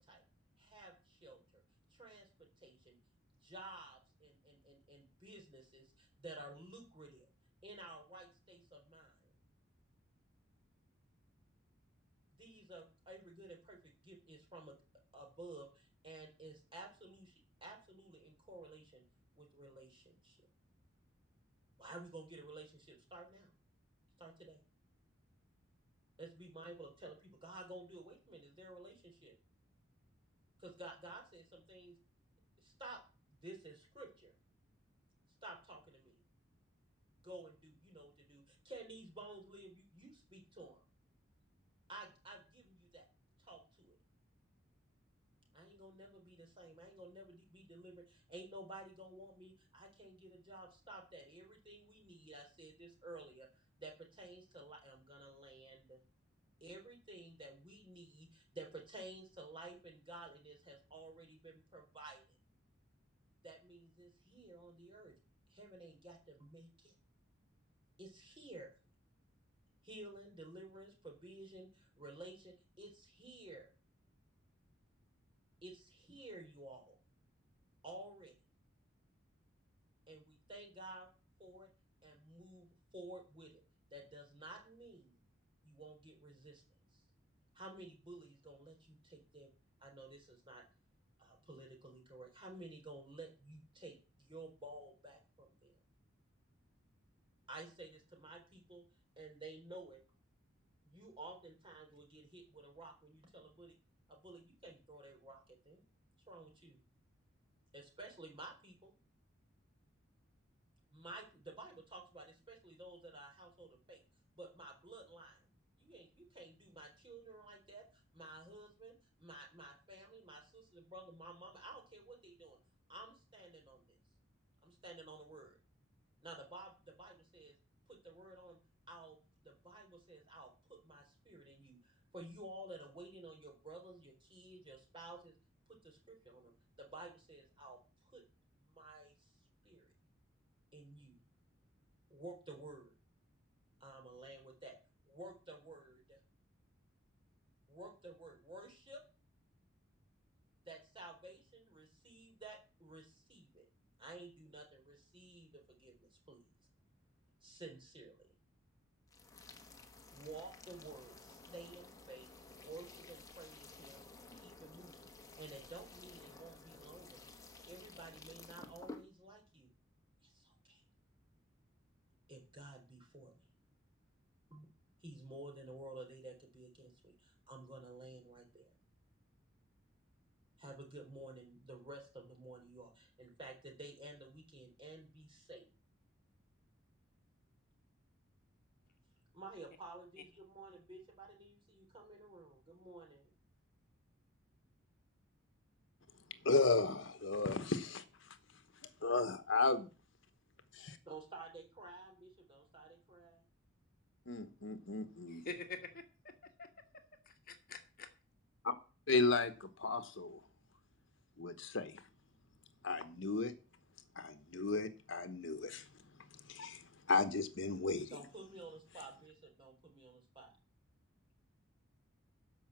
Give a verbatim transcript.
type, have shelter, transportation, jobs in, in, in, in businesses that are lucrative in our right states of mind. These are every good and perfect gift is from a, above and is absolutely absolutely in correlation with relationship. Why are we gonna get a relationship? Start now. Start today. Let's be mindful of telling people God gonna do it. Wait a minute, is there a relationship? Because God God said some things. Stop. This is scripture. Stop talking to me. Go and do. You know what to do. Can these bones live? You, you speak to them. I, I've given you that. Talk to it. I ain't gonna never be the same. I ain't gonna never be delivered. Ain't nobody gonna want me. I can't get a job. Stop that. Everything we need, I said this earlier, that pertains to life. I'm gonna land. Everything that we need that pertains to life and godliness has already been provided. That means it's here on the earth. Heaven ain't got to make it. It's here. Healing, deliverance, provision, relation. It's here. It's here, you all. Already. And we thank God for it and move forward with it. That does not mean you won't get resistance. How many bullies gonna let you take them? I know this is not uh, politically correct. How many gonna let you take your ball back from them? I say this to my people, and they know it. You oftentimes will get hit with a rock when you tell a bully, a bully, you can't throw that rock at them. What's wrong with you? Especially my people. My the Bible talks about, especially those that are a household of faith. But my bloodline, you ain't you can't do my children like that, my husband, my my family, my sisters and brother, my mama. I don't care what they doing. I'm standing on this. I'm standing on the word. Now the Bible the Bible says, put the word on. I'll the Bible says I'll put my spirit in you. For you all that are waiting on your brothers, your kids, your spouses, put the scripture on them. The Bible says I'll put my spirit in you. Work the word. I'm gonna land with that. Work the word. Work the word. Worship that salvation. Receive that. Receive it. I ain't do nothing. Receive the forgiveness, please. Sincerely. Walk the word. Stay in faith. Worship and praise Him. Keep it moving. And it don't mean it won't be lonely. Everybody may not always like you. It's okay. If God be for me, He's more than the world or they that could be against me. I'm going to land right there. Have a good morning, the rest of the morning, you all. In fact, the day and the weekend, and be safe. My apologies. Good morning, Bishop. I didn't even see you come in the room. Good morning. Oh, Lord. Uh, I Don't start that crying, Bishop. Don't start that crying. Mm, mm, mm, mm. I feel like Apostle would say, I knew it, I knew it, I knew it. I just been waiting. Don't put me on the spot, Bishop. Don't put me on the spot.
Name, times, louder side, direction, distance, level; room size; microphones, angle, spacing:
voice 1, 0.6-1.6 1.9-2.3 2.6-3.0 3.4-7.3 7.6-9.2 12.3-14.8 15.1-17.3 17.6-19.0 19.4-20.4 21.8-23.5 24.2-24.6 26.2-29.3 30.6-32.0 32.6-33.0 33.4-34.3 35.4-36.2 37.2-40.8 41.9-43.1 43.4-44.0 45.5-56.0 56.6-62.2 63.4-65.1 65.5-66.9 68.0-68.7 69.8-73.7 75.6-76.9 77.8-78.3 80.1-81.1 81.4-81.7 82.0-83.6 83.9-85.2 85.6-86.6 86.9-87.0 87.5-89.5 89.8-90.6 91.2-95.8 97.5-98.8 99.2-100.0 100.8-103.7 104.1-105.8 106.3-106.8 107.7-108.9 110.9-114.0 114.3-115.4 115.8-122.6 122.9-124.0 124.6-125.6 126.2-127.5 127.9-128.6 128.9-129.2 129.4-135.3 135.7-136.5 136.8-138.2 138.7-139.3 139.6-139.9 140.7-141.2 142.1-142.9 143.8-144.8 145.1-146.2 147.7-149.0 150.6-153.7 154.0-156.4 157.4-158.3 160.1-162.3 162.6-164.0 164.3-165.1 165.4-167.3 167.7-169.7 170.2-170.8 172.3-173.3 174.5-174.7 175.0-178.7 180.6-185.7 189.3-193.3 201.1-203.4 218.1-220.5, right 2 dB, 25° right, 4.1 m, -53 dB
sound 1, 159.1-169.0, left 3 dB, 15° left, 1.2 m, -55 dB
voice 2, 196.4-198.0 199.0-199.9 200.7-201.0 204.3-205.4 208.6-208.7 209.1-210.4 211.4-211.9 212.8-213.5 214.2-215.8 216.5-218.2, left 3 dB, 70° left, 1.0 m, -34 dB
voice 3, 205.3-206.7 207.3-208.1, left 4 dB, 45° left, 1.4 m, -47 dB
13.5 x 5.7 x 7.4 m
head